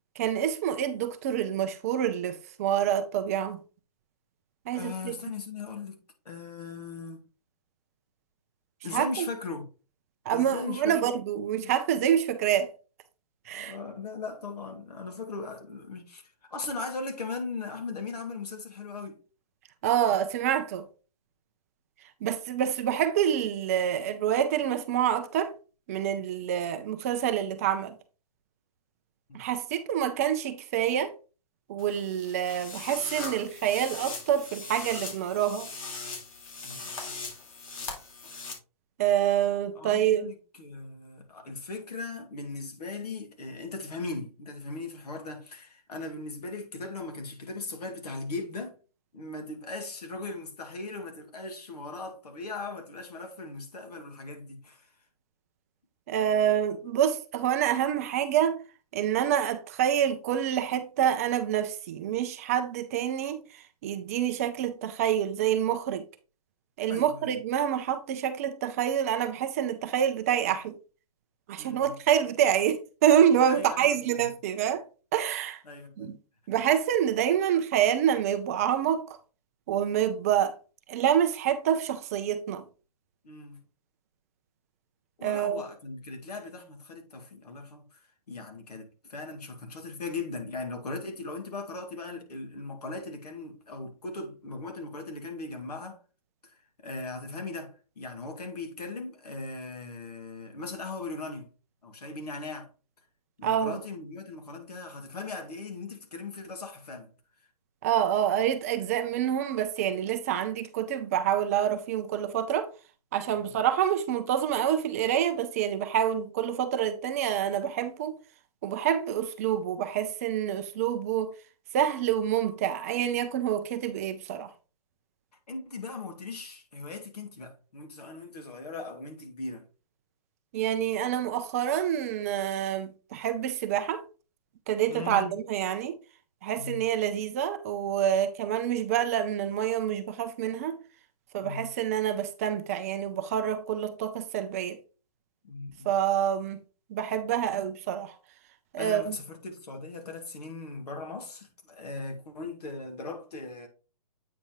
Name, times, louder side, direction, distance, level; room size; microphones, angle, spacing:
voice 1, 0.2-3.6 4.7-5.1 8.9-9.3 10.3-12.7 13.5-13.7 19.8-20.8 22.2-25.5 25.9-28.0 29.3-31.1 31.7-35.7 39.0-40.3 56.1-58.6 58.9-66.0 66.8-70.8 71.5-74.8 75.1-75.6 76.0-76.2 76.5-79.1 79.7-80.5 80.9-82.6 85.2-85.6 103.4-103.8 107.8-112.7 113.1-118.1 118.6-121.3 121.7-124.5 130.5-134.0 134.7-135.9 136.4-140.8 141.3-144.8 145.9-146.6 146.9-148.1 148.7-149.2, right 10 dB, 25° right, 0.5 m, -27 dB
voice 2, 4.7-6.0 6.3-7.3 8.8-9.7 10.3-11.1 11.6-11.8 13.5-19.2 29.3-29.5 36.6-37.0 39.7-48.7 49.1-54.9 66.9-67.4 71.6-72.0 73.5-74.3 75.6-76.2 83.2-83.6 85.2-96.0 96.4-101.5 101.8-102.7 103.4-107.1 113.4-113.6 125.5-129.7 134.9-135.3 136.6-136.8 141.4-141.7 145.4-145.9 148.8-153.7, left 3 dB, 80° left, 2.2 m, -39 dB
sound 1, 31.8-38.5, left 4 dB, 60° left, 2.9 m, -40 dB
8.4 x 5.1 x 3.0 m
hypercardioid pair, 155°, 20 cm